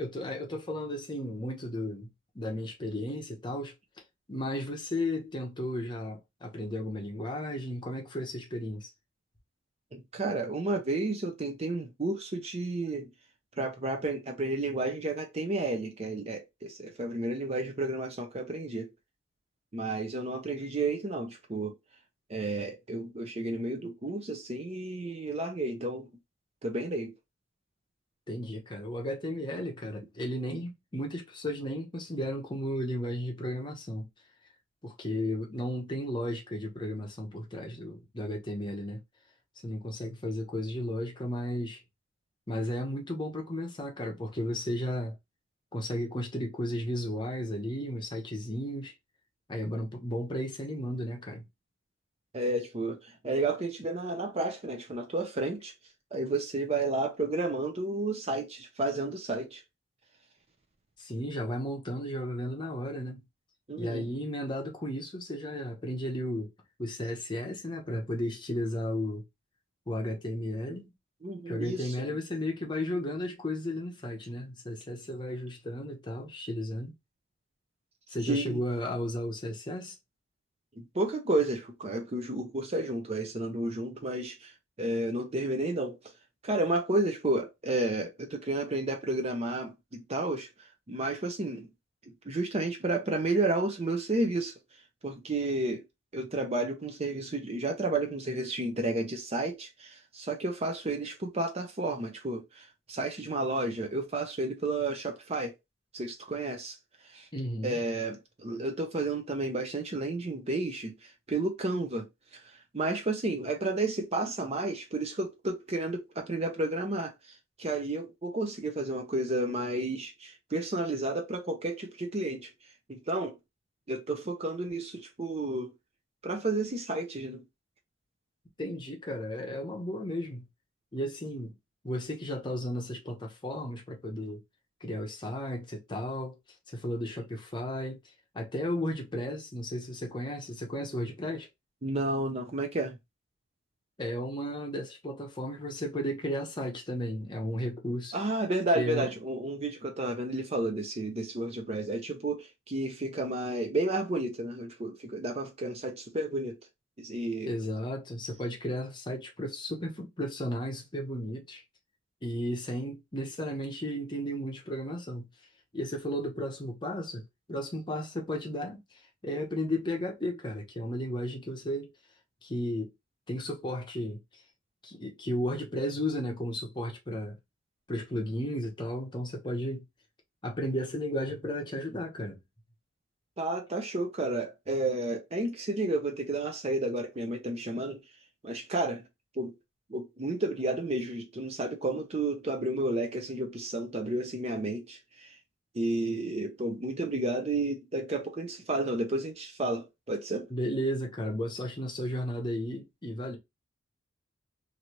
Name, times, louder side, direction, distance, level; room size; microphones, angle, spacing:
voice 1, 0.0-2.1 2.3-3.7 4.3-8.9 28.3-34.1 34.8-39.0 39.6-41.8 42.5-45.1 45.7-48.9 49.5-51.4 61.0-63.2 63.8-66.5 66.8-69.2 69.9-70.9 71.5-76.9 78.1-79.9 107.3-107.8 128.6-130.4 130.9-131.6 131.8-134.4 134.8-136.4 136.7-138.0 138.3-141.5 144.0-148.2 148.7-149.1 157.4-161.6 162.2-165.3 165.7-171.9 172.4-172.9 173.3-174.4 174.8-177.4 177.9-179.8 180.4-182.4 200.5-203.4, left 1 dB, 25° left, 0.7 m, -34 dB
voice 2, 9.9-13.1 13.6-18.9 19.7-21.7 22.3-26.1 26.6-27.1 52.3-55.7 56.1-59.6 63.7-64.1 71.2-71.9 78.3-78.6 80.8-84.5 84.8-86.0 86.4-90.5 90.9-91.7 92.3-94.5 95.0-95.8 96.1-105.5 105.9-106.8 107.1-107.3 107.6-112.1 112.3-112.4 112.7-117.1 117.6-122.5 122.9-123.3 123.9-125.7 126.2-127.5 141.8-143.0 148.1-156.6 157.0-157.6 183.4-188.0 188.4-189.0 189.4-189.5 189.9-195.4 195.7-200.5, right 2 dB, 30° right, 0.5 m, -31 dB
3.2 x 2.6 x 2.9 m
head